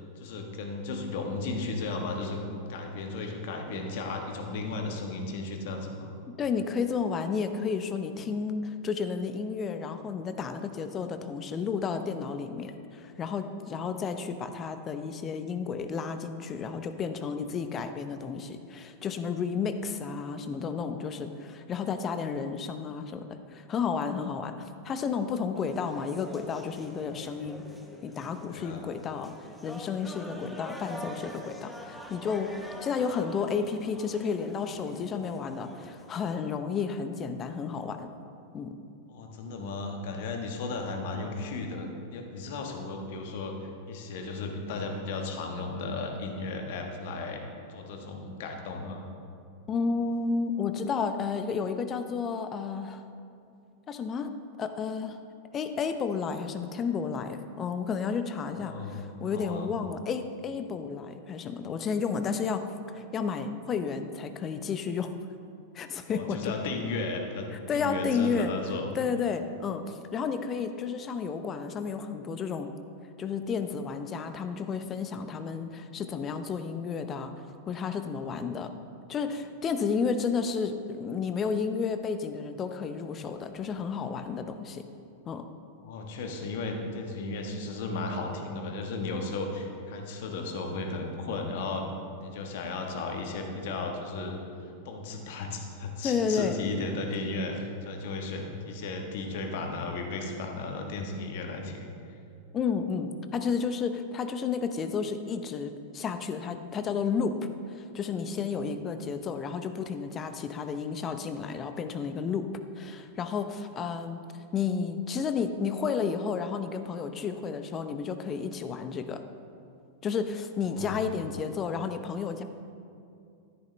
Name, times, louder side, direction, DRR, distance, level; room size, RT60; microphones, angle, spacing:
voice 1, 0.1-6.1 28.5-28.8 39.1-49.0 58.5-59.7 66.1-69.0 85.8-91.8 92.2-94.4 94.8-102.2 120.7-121.0, left 3 dB, 55° left, 3 dB, 1.3 m, -35 dB
voice 2, 6.4-27.6 28.0-29.3 29.6-32.5 32.8-38.1 38.5-38.7 49.7-53.0 53.9-55.2 55.5-62.6 62.9-65.1 65.7-66.5 67.7-68.5 68.9-72.7 73.2-77.3 77.7-78.7 79.1-84.8 85.3-85.4 96.0-96.6 102.5-112.5 112.8-114.2 114.5-119.2 120.0-122.4, left 5 dB, 25° left, 9 dB, 0.7 m, -32 dB
sound 1, 25.5-36.3, equal, 5° left, 0.9 m, -45 dB
11.5 x 10.5 x 3.2 m, 2.5 s
figure-of-eight pair, 90°, 0 cm